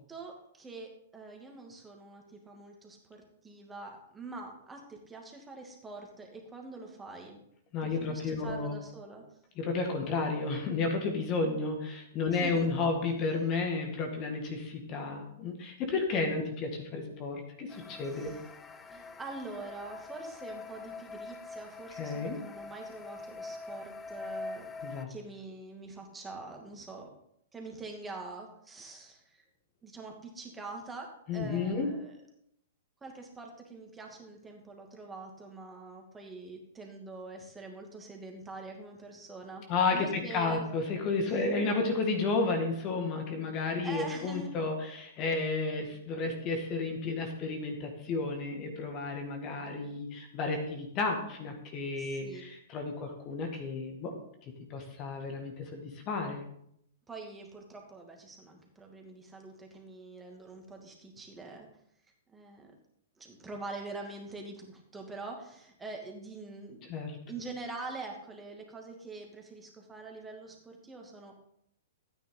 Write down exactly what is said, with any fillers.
Che, ehm, io non sono una tipa molto sportiva, ma a te piace fare sport e quando lo fai No, io preferisci proprio farlo da sola? io proprio al contrario, ne ho proprio bisogno. Non è un hobby per me, è proprio una necessità. Mh. E perché non ti piace fare sport? Che succede? Allora, forse un po' di pigrizia, forse solo che Okay. non ho mai trovato lo sport che Esatto. mi mi faccia, non so, che mi tenga diciamo appiccicata. Mh-mh. Ehm, qualche sport che mi piace nel tempo l'ho trovato, ma poi tendo a essere molto sedentaria come persona. Ah, che Invece peccato, sei così s hai una voce così giovane insomma, che magari Eh. appunto, ehm, s dovresti essere in piena sperimentazione e provare magari varie attività fino a che Sì. trovi qualcuna che, boh, che ti possa veramente soddisfare. Poi purtroppo vabbè, ci sono anche problemi di salute che mi rendono un po' difficile, ehm, c provare veramente di tutto, però, ehm, di mhmm, Certo. in generale ecco le le cose che preferisco fare a livello sportivo sono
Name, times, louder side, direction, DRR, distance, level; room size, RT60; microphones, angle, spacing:
voice 1, 0.1-7.4 7.8-9.2 12.3-12.9 18.0-18.4 18.9-24.7 25.1-27.1 27.5-29.5 29.8-32.1 33.0-39.7 39.9-40.6 43.8-44.5 52.0-52.4 57.1-61.7 62.3-62.7 63.2-66.9 67.3-71.3, right 3 dB, 10° right, 1 dB, 2.4 m, -45 dB
voice 2, 7.7-8.8 9.6-18.3 22.0-22.4 24.8-25.1 31.3-31.9 39.7-54.1 54.7-56.4 66.9-67.2, left 3 dB, 30° left, 3 dB, 2.0 m, -32 dB
sound 1, 17.7-25.0, left 3 dB, 15° left, 0.8 m, -44 dB
13.0 x 9.5 x 3.9 m, 0.73 s
figure-of-eight pair, 110°, 0 cm